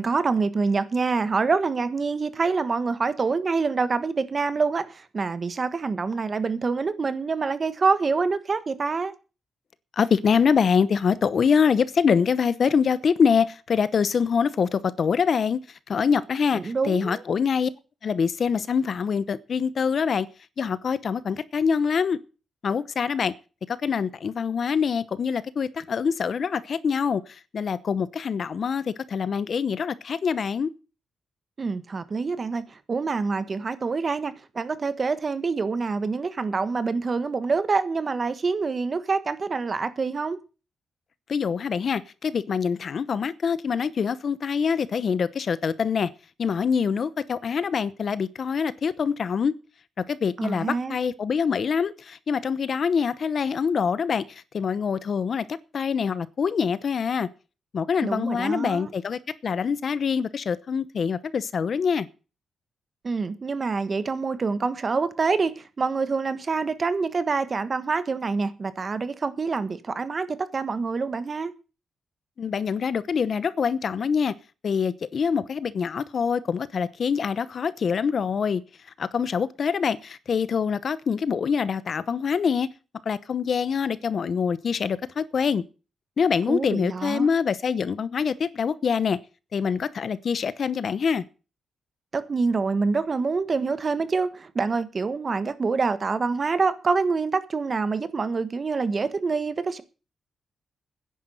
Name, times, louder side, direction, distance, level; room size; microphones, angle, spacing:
voice 1, 0.0-9.1 16.5-17.2 31.6-40.4 50.4-51.0 58.0-58.9 63.0-71.5 86.5-87.3 92.1-99.8, right 4 dB, 35° right, 1.3 m, -26 dB
voice 2, 10.0-15.6 15.9-17.7 18.0-20.3 20.6-22.2 22.6-23.3 23.7-30.7 41.3-46.1 46.4-49.5 50.0-57.3 57.7-62.1 72.4-74.3 74.6-78.6 79.0-82.7 83.1-85.6 86.2-89.2 89.5-91.2, left 6 dB, 50° left, 0.8 m, -25 dB
10.5 x 9.5 x 7.8 m
wide cardioid pair, 145°, 0 cm